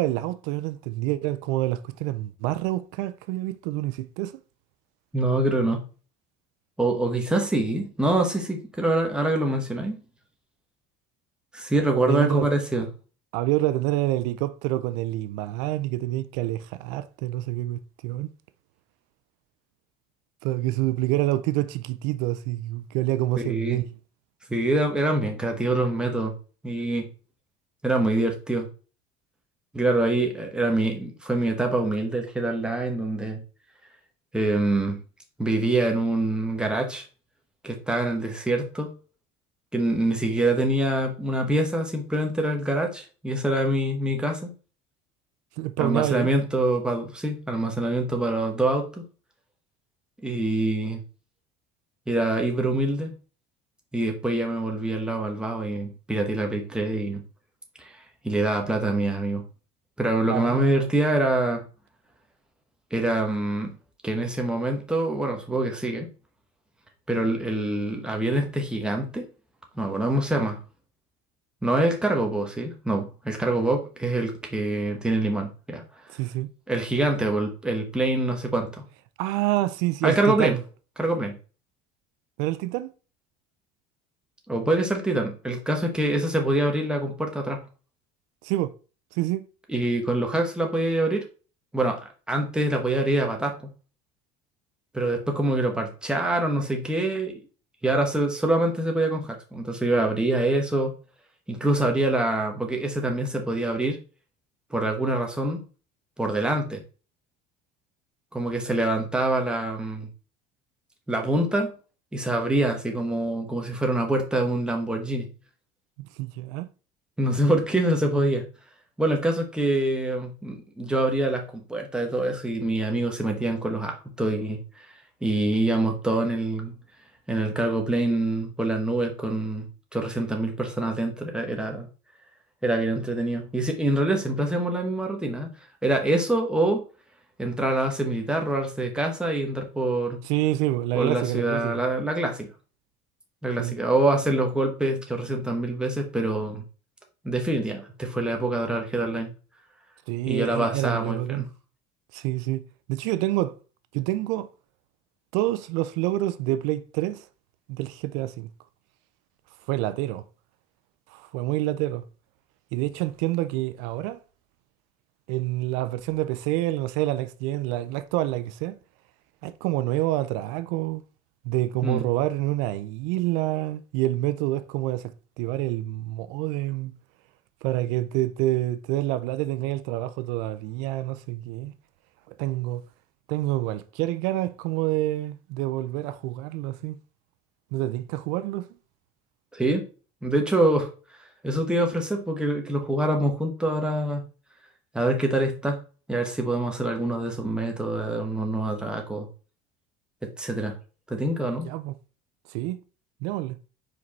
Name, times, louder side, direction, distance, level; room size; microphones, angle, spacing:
voice 1, 0.0-4.4 12.0-12.5 13.3-18.3 20.4-23.9 45.6-46.3 60.3-60.9 76.1-76.5 79.2-80.6 82.4-82.9 88.4-88.7 89.1-89.5 116.2-116.7 140.2-141.8 143.6-143.7 150.1-151.4 152.1-152.6 152.9-153.6 153.9-154.5 155.3-157.3 157.7-158.5 159.7-160.2 161.1-162.0 162.7-164.2 165.3-168.8 169.4-171.0 171.4-175.1 175.4-176.9 177.6-181.7 182.3-182.8 183.3-187.0 187.7-188.7 201.6-201.9 202.5-202.8 203.2-203.6, right 16 dB, 85° right, 0.5 m, -27 dB
voice 2, 5.1-5.8 6.8-10.0 11.5-12.9 23.4-23.8 24.5-26.3 26.6-27.1 27.8-28.7 29.7-33.4 34.3-35.0 35.4-37.0 37.6-38.9 39.7-44.5 45.8-49.1 50.2-51.0 52.1-53.1 53.9-57.2 57.8-57.9 58.2-59.5 60.0-61.6 62.9-63.8 64.0-66.1 67.1-69.3 69.7-70.6 71.6-75.8 76.7-78.8 80.0-80.6 81.0-81.4 84.5-87.6 89.7-91.3 91.7-92.0 92.3-93.5 94.9-97.4 97.8-100.9 101.5-104.0 104.7-105.6 106.2-106.8 108.3-110.1 111.1-111.7 112.1-115.3 117.2-118.4 119.0-124.9 125.2-126.7 127.3-131.9 132.6-135.5 135.8-136.8 137.4-140.2 140.9-142.5 143.4-146.6 147.2-149.3 150.3-151.5 171.8-172.0 189.5-189.9 190.2-190.9 191.4-194.2 194.9-195.8 196.1-199.3 200.4-200.7 201.1-201.7, right 1 dB, 5° right, 1.1 m, -25 dB
4.9 x 4.6 x 4.2 m
cardioid pair, 155°, 19 cm